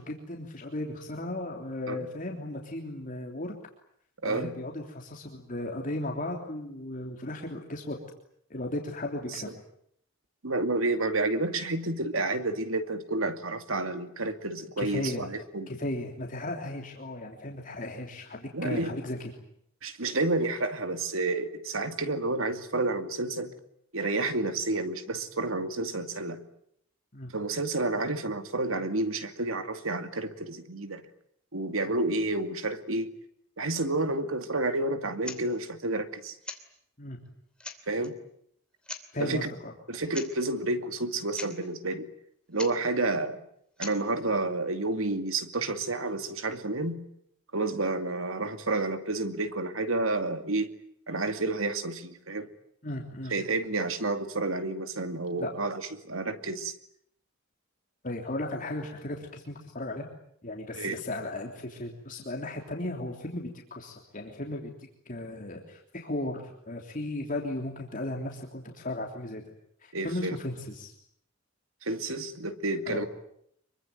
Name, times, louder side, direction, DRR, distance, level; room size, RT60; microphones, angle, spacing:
voice 1, 0.0-3.5 4.2-8.0 8.5-9.5 14.8-15.3 15.7-19.3 27.1-27.3 37.0-37.2 39.1-39.7 52.8-53.3 55.4-55.5 58.0-60.1 60.4-64.7 65.0-69.4 69.8-70.9 72.8-73.1, left 1 dB, 40° left, 1 dB, 3.3 m, -36 dB
voice 2, 4.2-4.6 9.3-9.4 10.4-15.7 18.5-19.0 19.8-23.5 23.9-26.4 27.3-31.0 31.5-33.1 33.6-36.4 37.9-38.2 39.2-39.5 39.9-42.1 42.5-43.4 43.8-47.0 47.5-50.7 51.1-52.5 53.3-56.7 60.7-61.0 69.9-70.4 71.8-73.1, right 2 dB, 80° right, 9 dB, 2.4 m, -30 dB
hedge hand clippers, 35.2-35.4 36.4-36.7 37.3-37.4 37.6-38.1 38.8-39.1 40.1-40.3 40.6-40.7 41.0-41.1 41.3-41.6 42.6-42.8 43.8-44.0, left 2 dB, 5° left, 2.9 m, -40 dB
26.0 x 23.5 x 9.2 m, 0.70 s
head